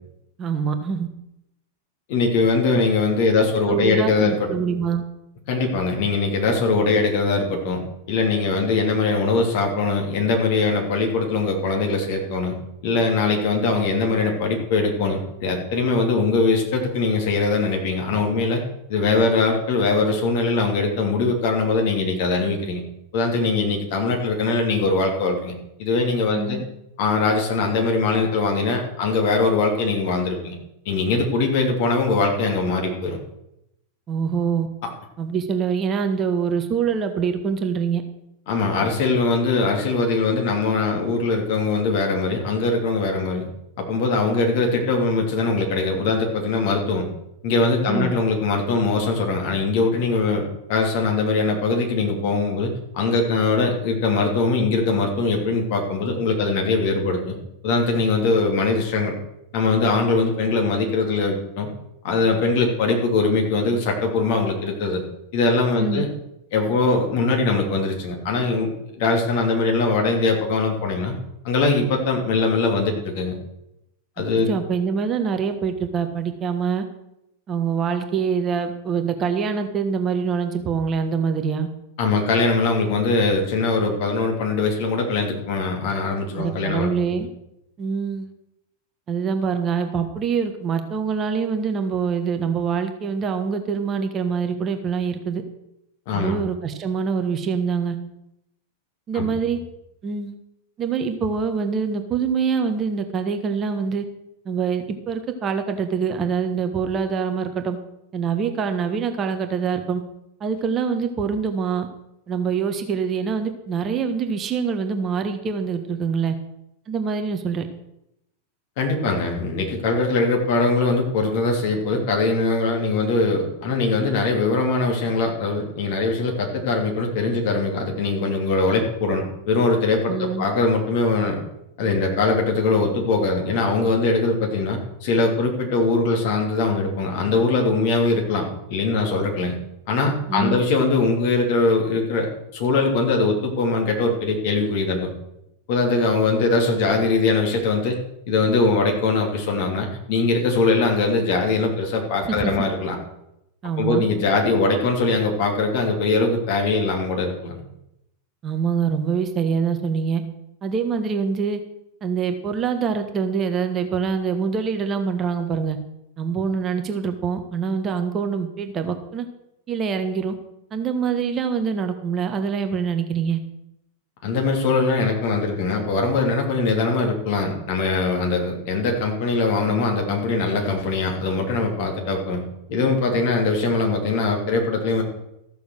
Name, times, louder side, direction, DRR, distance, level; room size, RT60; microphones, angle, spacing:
voice 1, 0.4-1.1 3.2-5.0 26.3-26.6 34.1-34.7 35.2-38.0 47.9-48.1 65.8-66.1 74.5-76.8 77.5-81.7 86.4-87.3 87.8-88.3 89.1-95.4 96.1-98.0 99.1-99.6 100.0-100.3 100.8-104.0 104.4-107.8 108.1-110.0 110.4-111.9 112.3-116.3 116.9-117.7 130.1-130.4 140.3-140.6 152.3-152.5 153.6-154.0 158.4-160.2 160.6-161.6 162.0-165.8 166.2-169.3 169.7-170.3 170.7-173.4, right 6 dB, 25° right, 7 dB, 1.3 m, -24 dB
voice 2, 2.1-4.5 5.5-7.8 8.1-12.6 12.8-18.6 18.9-22.8 23.1-25.5 25.8-26.6 27.0-30.5 30.8-33.2 38.5-43.5 43.8-47.1 47.4-57.4 57.6-59.1 59.5-61.7 62.0-65.0 65.3-66.1 66.5-71.1 71.4-73.3 74.2-74.5 82.0-86.9 96.1-96.4 99.1-99.2 118.8-131.4 131.8-139.5 139.9-142.3 142.5-145.1 145.7-148.0 148.3-152.9 153.8-157.6 174.2-182.4 182.7-185.0, left 3 dB, 50° left, 2 dB, 3.0 m, -21 dB
14.0 x 6.9 x 6.4 m, 0.83 s
figure-of-eight pair, 90°, 0 cm